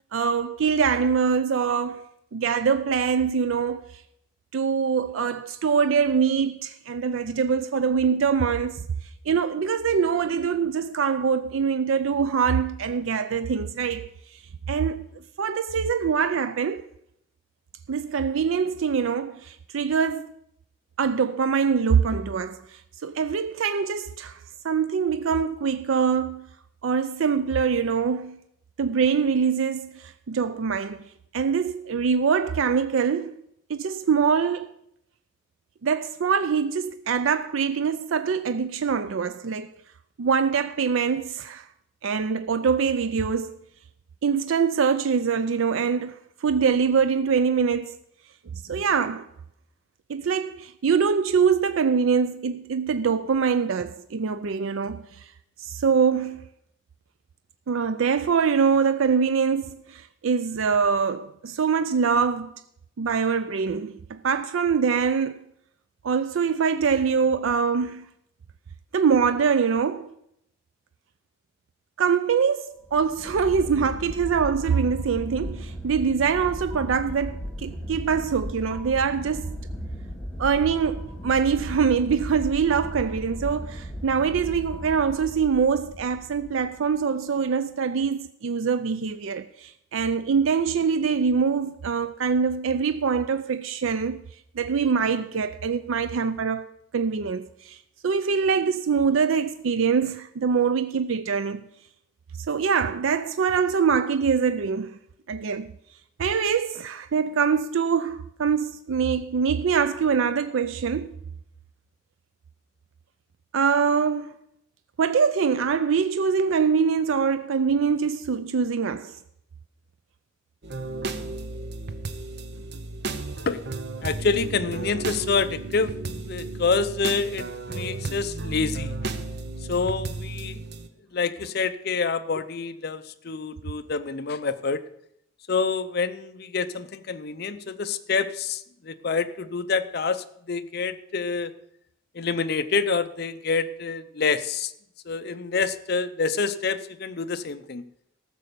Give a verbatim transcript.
uh, kill the animals or gather plants, you know, to uh, store their meat and the vegetables for the winter months, you know, because they know they don't just can't go in winter to hunt and gather things, right? And for this reason, what happened, this convenience thing, you know, triggers a dopamine loop onto us. So every time just something become quicker or simpler, you know, the brain releases dopamine, and this reward chemical, it's a small, that small hit just add up, creating a subtle addiction onto us, like one tap payments and auto pay videos, instant search result, you know, and food delivered in twenty minutes. So yeah, it's like you don't choose the convenience, it, it the dopamine does in your brain, you know. So uh, therefore, you know, the convenience is uh, so much loved by our brain. Apart from then, also if I tell you, um, the modern, you know, companies also his marketers are also doing the same thing. They design also products that keep, keep us hooked, you know. They are just earning money from it because we love convenience. So nowadays we can also see most apps and platforms also, you know, studies user behavior, and intentionally they remove uh, kind of every point of friction that we might get, and it might hamper our convenience. So we feel like the smoother the experience, the more we keep returning. So yeah, that's what also marketeers are doing again. Anyways, that comes to comes make make me ask you another question. Uh, what do you think? Are we choosing convenience, or convenience is so- choosing us? Actually, convenience is so addictive because uh, it makes us lazy. So we, like you said, okay, our body loves to do the minimum effort. So when we get something convenient, so the steps required to do that task, they get uh, eliminated, or they get uh, less. So in less uh, lesser steps, you can do the same thing.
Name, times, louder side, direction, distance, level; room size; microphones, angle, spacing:
voice 1, 0.1-4.0 4.5-8.9 9.3-14.4 14.7-15.1 15.4-16.8 17.9-20.3 21.0-24.4 24.6-26.5 26.8-28.4 28.8-31.0 31.3-33.4 33.7-34.7 35.8-39.7 40.2-41.7 42.0-43.6 44.2-48.0 48.6-49.3 50.1-55.3 55.6-56.5 57.7-62.5 63.0-65.4 66.0-68.1 68.9-70.1 72.0-79.5 80.4-94.2 94.6-96.7 96.9-97.8 98.0-101.6 102.5-105.0 105.3-105.7 106.2-111.1 113.5-114.4 115.0-119.2, right 6 dB, 75° right, 0.4 m, -24 dB
sound 1, 72.8-87.0, equal, 5° left, 1.3 m, -36 dB
sound 2, 120.6-130.9, right 3 dB, 55° right, 0.8 m, -34 dB
voice 2, 124.0-128.9 129.7-130.6 131.1-134.8 135.5-141.5 142.1-144.7 145.1-147.8, left 4 dB, 50° left, 0.6 m, -27 dB
14.0 x 6.8 x 6.8 m
head